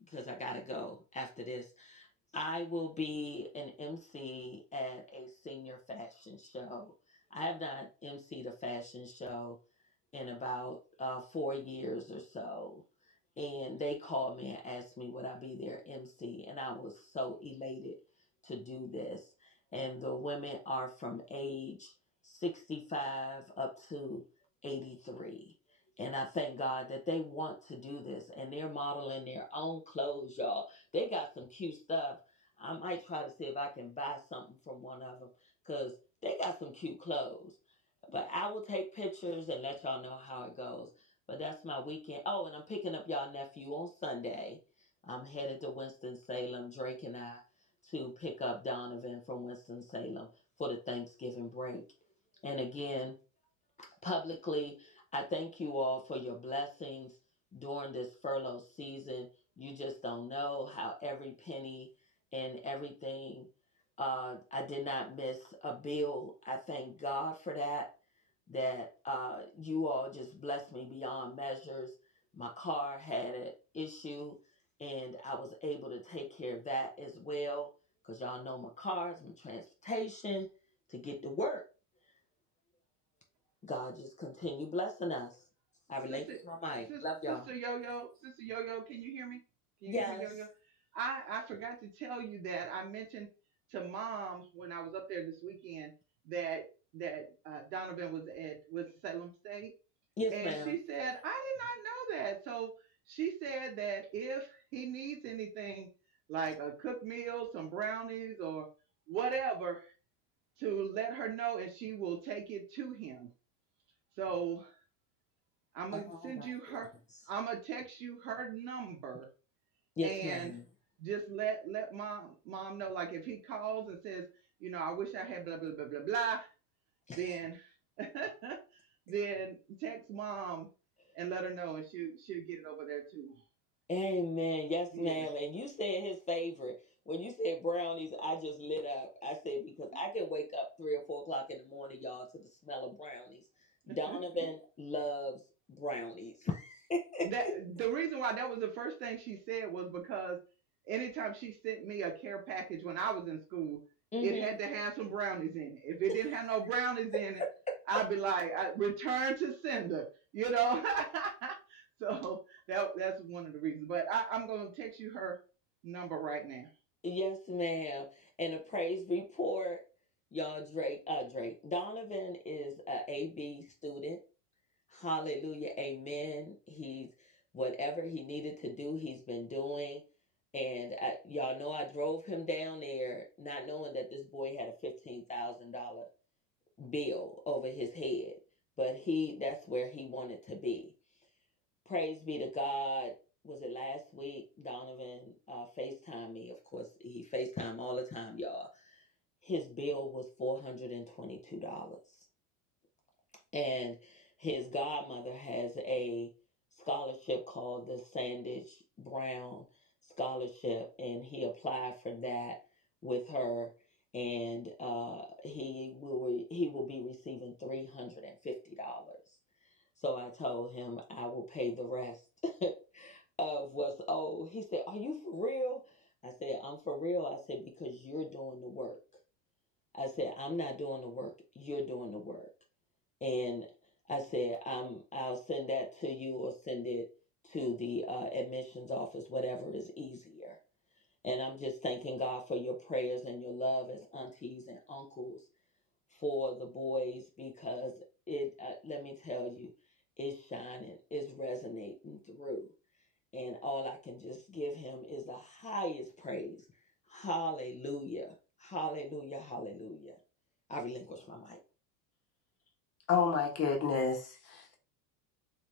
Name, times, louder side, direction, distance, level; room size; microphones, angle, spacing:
voice 1, 0.0-9.6 10.1-12.8 13.4-18.0 18.4-21.9 22.2-24.2 24.6-25.4 26.0-32.2 32.6-35.3 35.7-35.9 36.2-37.5 38.1-40.9 41.3-44.6 45.0-47.4 47.8-50.3 50.6-51.8 52.4-53.1 53.8-57.1 57.5-59.3 59.6-61.9 62.3-63.5 64.0-67.9 68.5-71.9 72.3-74.3 74.8-77.7 78.0-80.5 80.9-81.6 83.6-85.4 85.9-87.5 89.9-90.5 100.2-100.8 115.9-116.8 120.0-120.6 127.1-127.4 133.9-136.7 137.1-143.4 143.9-145.4 145.8-147.3 154.1-154.6 157.4-157.5 167.0-169.8 170.3-174.2 174.9-180.0 180.5-186.1 186.8-188.3 188.8-190.9 191.9-193.1 193.4-199.0 199.4-202.0 203.5-206.3 206.8-209.7 210.0-212.6 213.0-213.7 214.1-219.2 220.0-225.8 226.2-229.0 229.9-232.5 233.2-233.7 234.1-237.0 237.4-240.6 241.2-245.4 246.1-249.7 250.2-252.7 253.3-256.6 257.1-258.3 258.6-260.2 260.7-261.6, left 1 dB, 15° left, 0.5 m, -38 dB
voice 2, 87.3-89.4 89.8-90.4 90.9-93.3 93.7-95.9 96.3-96.6 96.9-99.7 100.3-102.7 103.1-105.9 106.3-108.7 109.1-109.9 110.6-113.3 114.2-114.7 115.7-116.9 117.3-119.3 120.0-120.5 121.0-124.2 124.6-126.5 127.2-127.7 128.0-128.6 129.1-130.7 131.1-133.3 134.9-135.2 143.9-144.5 147.2-150.4 150.8-153.8 154.2-157.4 157.9-160.0 160.3-165.4 165.8-166.7, right 7 dB, 85° right, 1.0 m, -37 dB
voice 3, 263.1-264.7, left 6 dB, 30° left, 1.0 m, -30 dB
3.2 x 2.7 x 3.0 m
supercardioid pair, 110°, 47 cm